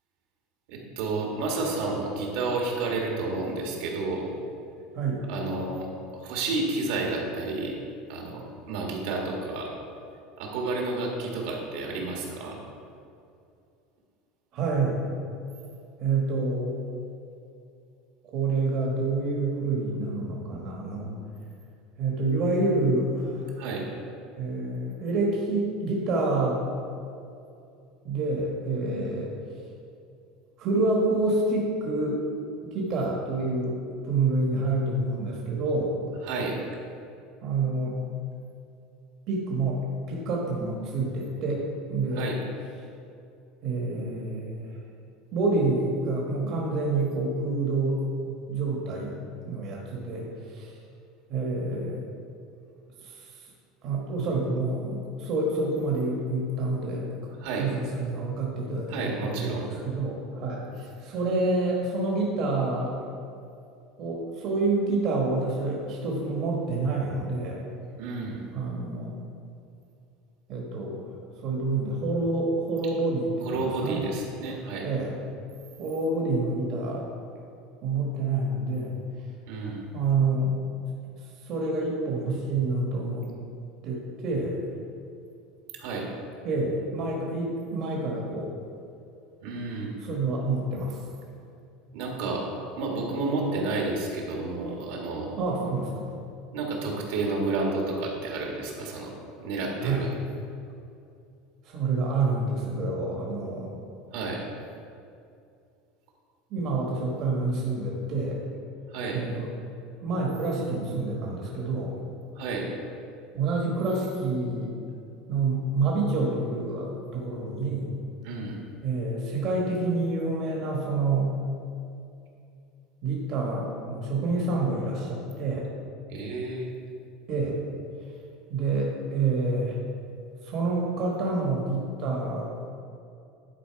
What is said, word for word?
えっと、マサさんもギターを弾かれると思うんですけど、はい。あの、欲しい機材だったり、あの、まあ、ギターとか、憧れの楽器とかってありますか？はい。えっと、これがどういう部類になるのかな。あの、えっと、いわゆる、はい、えーエレキギターで、えーフルアコースティックギターという分類に入ると思うんですけど、はい、あの、ピックも、ピックアップもついてて、で、はい、えーボディがもう完全にこう空洞状態のやつで、えーすあ、おそらくもうそ、そこまで言言ったので、はい、藤井さんには分かっていただけはい、るともちろん。思うんですけど、はい、それ、そのギターを、そういうギターを私は一つも持ってないので、うん。あの、えっと、そういう部分で、ホロー、ホローボディっていホローボディうんですかね。ですね。はい。ええ、ホローボディのギターを持ってないので、うん。あの、それが一本欲しいなと思ってて、はい。ええ、前か、い前からこうん。う、それは思ってます。なんか、まあ僕も持ってないですけども、あの、ああ、そうなんですか。なんか特定のブランドとかってあるんですか？その、狙ってはい。る。それがあるんですよ。あの、はい、今私は岡山に住んでて、はい、えっと、前倉敷に住んでたんですけど、はい、同じ倉敷の真備町というところに、うん。えー世界的に有名なそのギターの職人さんがいらっしゃって、ええええ、で、えーその方のギター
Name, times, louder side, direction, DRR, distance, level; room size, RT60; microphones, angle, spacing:
voice 1, 0.7-4.3 5.3-7.8 8.1-9.7 10.4-12.6 23.6-23.8 36.2-36.7 42.1-42.4 57.4-57.7 58.9-59.8 67.9-68.5 73.4-74.9 79.5-79.9 85.7-86.1 89.4-90.0 91.9-92.5 92.8-95.4 96.5-99.1 99.4-100.1 104.1-104.5 108.9-109.2 112.3-112.7 118.2-118.6 126.1-126.7, right 3 dB, 70° right, -1 dB, 1.6 m, -31 dB
voice 2, 14.5-15.0 16.0-16.8 18.3-21.1 22.0-23.4 24.4-26.6 28.0-29.3 30.6-32.2 32.6-33.8 34.0-36.0 37.4-38.0 39.3-39.8 40.1-42.2 43.6-44.7 45.3-49.2 49.5-50.7 51.3-52.0 53.0-53.3 53.8-57.1 57.6-62.9 64.0-67.6 68.5-69.2 70.5-71.0 71.4-74.1 74.8-75.1 75.8-77.1 77.8-78.9 79.9-80.6 81.5-83.3 83.8-84.6 86.4-88.5 90.0-91.0 95.4-95.9 99.8-100.1 101.6-103.7 106.5-108.4 109.1-109.5 110.0-111.9 113.3-114.8 115.3-117.9 118.8-121.3 123.0-125.7 127.3-127.6 128.5-129.8 130.4-132.5, right 3 dB, 40° right, -3 dB, 1.2 m, -28 dB
10.5 x 4.3 x 4.5 m, 2.5 s
cardioid pair, 160°, 0 cm